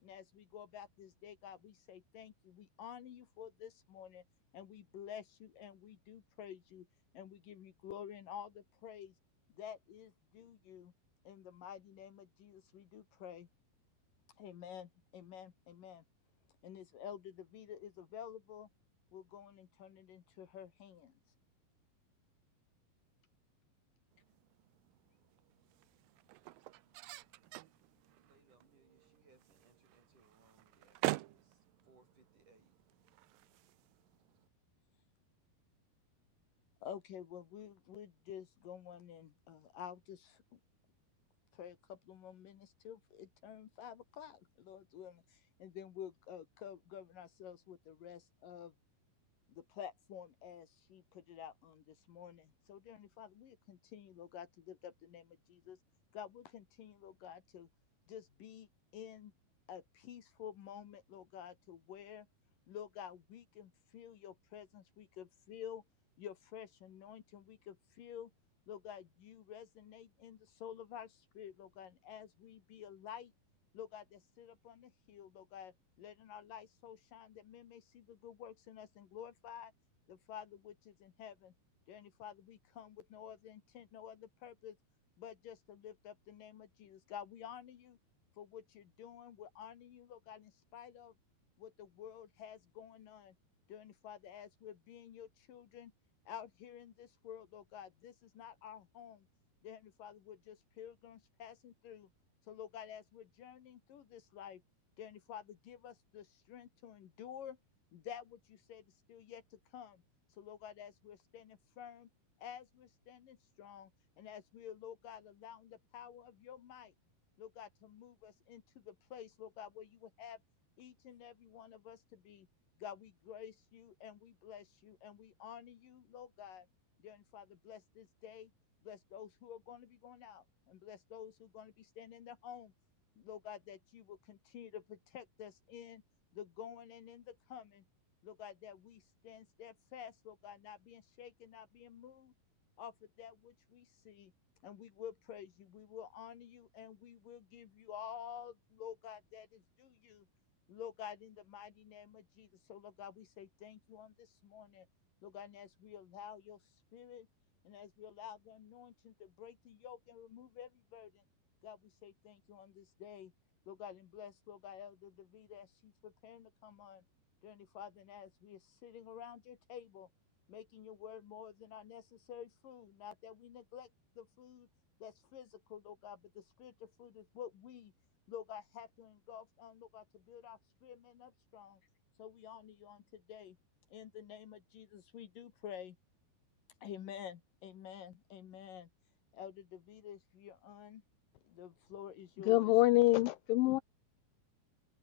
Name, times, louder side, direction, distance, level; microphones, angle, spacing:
voice 1, 0.0-4.2 4.5-6.9 7.1-9.2 9.5-10.9 11.2-13.5 14.4-16.0 16.6-18.7 19.1-21.2 36.8-40.6 41.5-48.7 49.5-55.8 56.1-57.7 58.1-59.3 59.7-62.3 62.7-65.8 66.2-68.3 68.7-73.3 73.7-79.7 80.1-81.5 81.9-84.8 85.2-88.0 88.4-91.1 91.6-93.4 93.7-95.9 96.3-99.3 99.6-102.1 102.4-104.6 105.0-107.6 107.9-110.0 110.3-112.1 112.4-113.9 114.2-116.9 117.4-120.4 120.8-122.5 122.8-126.7 127.0-128.5 128.8-132.7 133.2-136.0 136.3-137.9 138.2-142.3 142.8-144.3 144.6-150.3 150.7-154.9 155.2-157.3 157.6-161.2 161.6-163.3 163.7-167.0 167.4-170.1 170.5-174.7 175.0-177.9 178.3-181.8 182.2-183.6 183.9-186.0 186.8-188.9 189.3-191.0 191.4-192.7, left 9 dB, 65° left, 3.1 m, -51 dB
sound 1, 24.1-34.5, right 18 dB, 75° right, 2.2 m, -46 dB
voice 2, 28.2-31.0 31.3-32.7, right 3 dB, 55° right, 9.0 m, -69 dB
voice 3, 192.5-193.8, left 19 dB, 80° left, 2.1 m, -26 dB
omnidirectional pair, 4.4 m